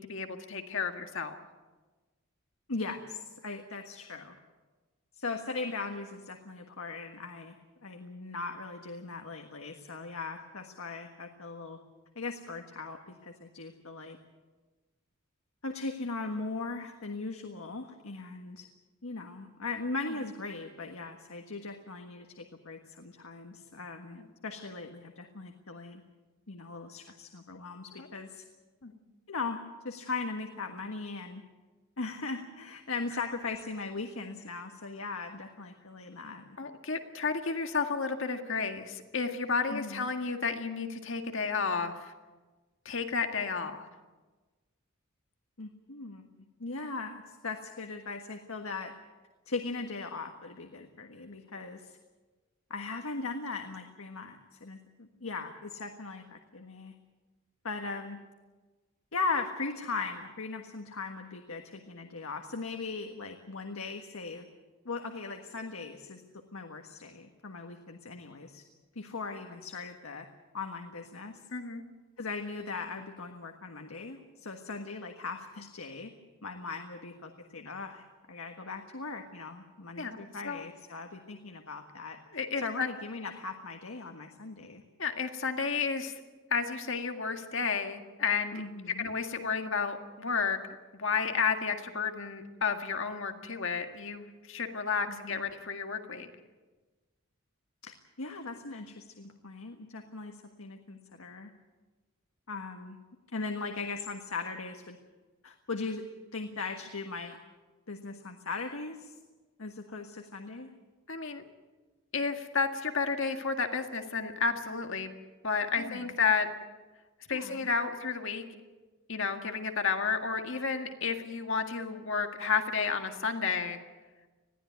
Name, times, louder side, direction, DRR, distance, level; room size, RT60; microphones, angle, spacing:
voice 1, 0.0-1.3 20.1-20.2 24.2-24.3 28.0-28.1 28.8-28.9 36.6-42.1 42.9-43.9 71.5-71.8 80.0-80.2 80.4-80.6 82.3-82.9 85.0-86.1 86.5-88.6 89.0-90.6 90.9-96.3 111.1-111.4 112.1-115.1 115.4-116.5 117.3-118.4 119.1-123.8, left 5 dB, 60° left, 5 dB, 1.8 m, -31 dB
voice 2, 2.7-4.3 5.2-7.6 7.8-11.8 12.1-14.2 15.6-18.7 19.0-26.0 26.5-28.4 29.3-31.4 32.0-36.4 39.7-40.1 45.6-46.2 46.6-48.9 49.4-52.0 52.7-56.9 57.6-58.2 59.1-64.5 64.8-66.2 66.5-68.6 68.9-70.3 70.5-71.4 72.2-76.1 76.4-82.2 82.6-84.8 88.5-89.0 95.1-95.4 97.8-101.5 102.5-103.0 103.3-105.0 105.4-106.1 106.3-107.4 107.9-109.1 109.6-110.7 115.8-116.0 117.3-117.7, left 3 dB, 80° left, 4 dB, 1.6 m, -39 dB
21.0 x 15.5 x 9.4 m, 1.3 s
head